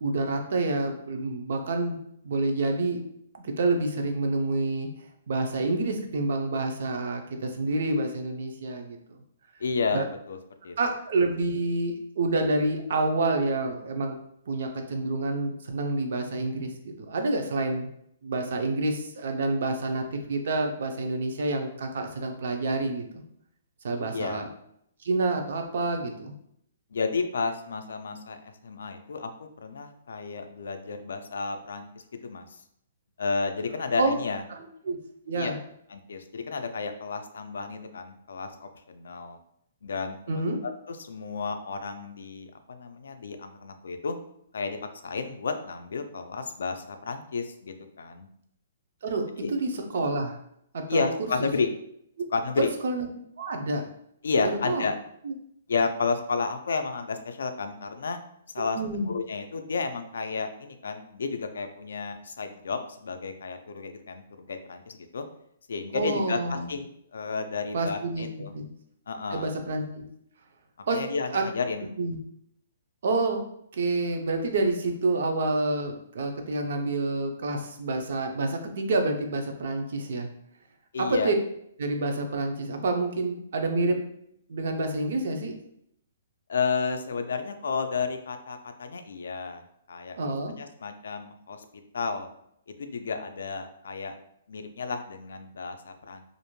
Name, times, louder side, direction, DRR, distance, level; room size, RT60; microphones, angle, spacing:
voice 1, 0.0-2.0 2.2-3.1 3.4-4.9 5.3-9.2 9.9-10.0 10.8-14.2 14.5-17.9 18.2-23.0 23.8-24.4 25.0-26.3 33.9-34.1 34.8-35.0 35.3-35.6 40.3-40.6 49.0-50.4 50.7-51.1 51.4-51.5 52.6-53.1 53.4-53.9 54.6-54.9 55.2-55.3 58.8-59.1 65.9-66.7 67.7-68.3 68.5-68.6 69.3-70.0 70.9-71.0 71.3-71.4 72.0-72.2 73.0-73.4 73.7-80.3 81.0-81.3 81.8-84.0 84.5-85.5 90.2-90.5, right 2 dB, 55° right, 4 dB, 0.4 m, -28 dB
voice 2, 9.6-10.4 10.6-10.8 24.1-24.5 26.9-31.9 32.2-32.6 33.2-34.4 35.3-35.5 35.9-39.4 39.8-44.2 44.5-44.8 45.0-48.3 49.4-49.5 50.9-51.7 52.3-52.7 54.2-55.0 55.7-58.2 58.5-58.8 59.1-65.3 65.7-66.9 67.1-68.5 69.1-69.5 70.9-71.9 80.9-81.3 86.5-89.6 89.9-91.7 91.9-92.3 92.8-94.2 94.5-96.2, left 4 dB, 80° left, 7 dB, 0.3 m, -32 dB
2.5 x 2.1 x 2.9 m, 0.72 s
hypercardioid pair, 175°, 0 cm